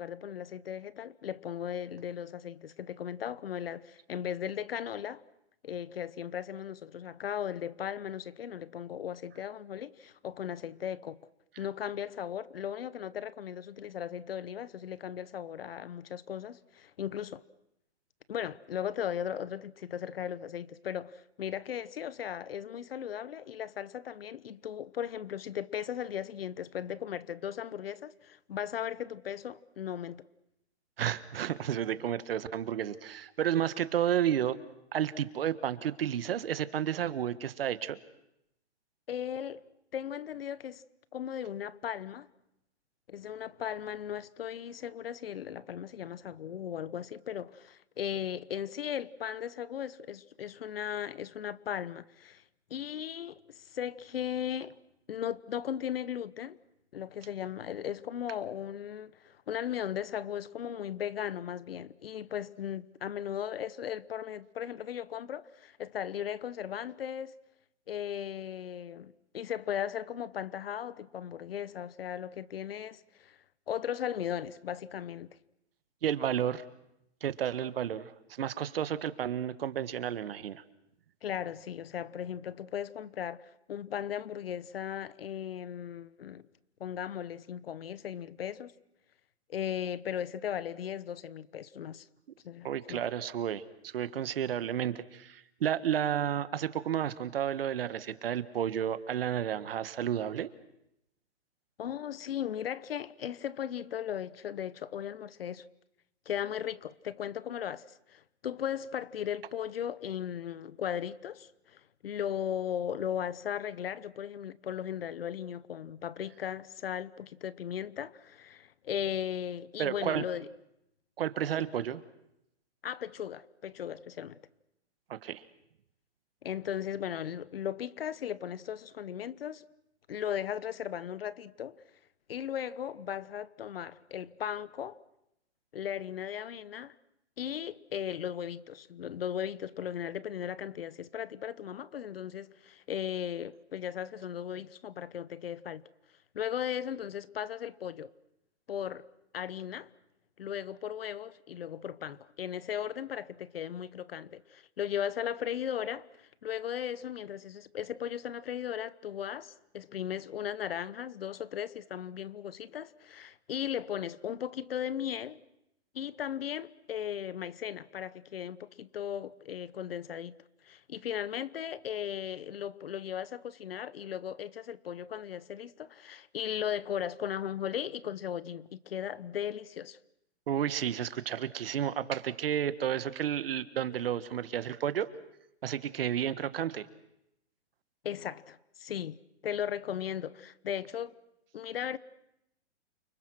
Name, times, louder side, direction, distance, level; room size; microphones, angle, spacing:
voice 1, 0.0-5.2 5.6-11.2 11.6-17.4 18.3-30.3 39.1-39.6 39.9-40.8 41.1-42.3 43.1-52.4 52.7-54.7 55.1-56.6 56.9-67.3 67.9-73.4 73.7-75.4 81.2-86.4 86.8-88.7 89.5-92.1 92.4-93.0 101.8-105.6 106.3-120.5 122.8-124.4 126.4-129.6 130.1-131.8 132.3-135.0 135.7-137.0 137.4-145.8 146.3-148.1 148.7-149.1 149.3-149.9 150.4-165.4 165.9-170.4 170.6-180.0 188.0-191.2 191.5-192.0, left 9 dB, 55° left, 1.1 m, -37 dB
voice 2, 31.0-34.6 34.9-38.0 76.0-76.6 77.2-78.1 78.4-80.6 92.6-100.5 119.8-120.2 121.2-122.0 125.1-125.4 180.5-185.1 185.6-186.9, right 10 dB, 55° right, 1.6 m, -31 dB
29.5 x 25.5 x 6.4 m
hypercardioid pair, 155°, 34 cm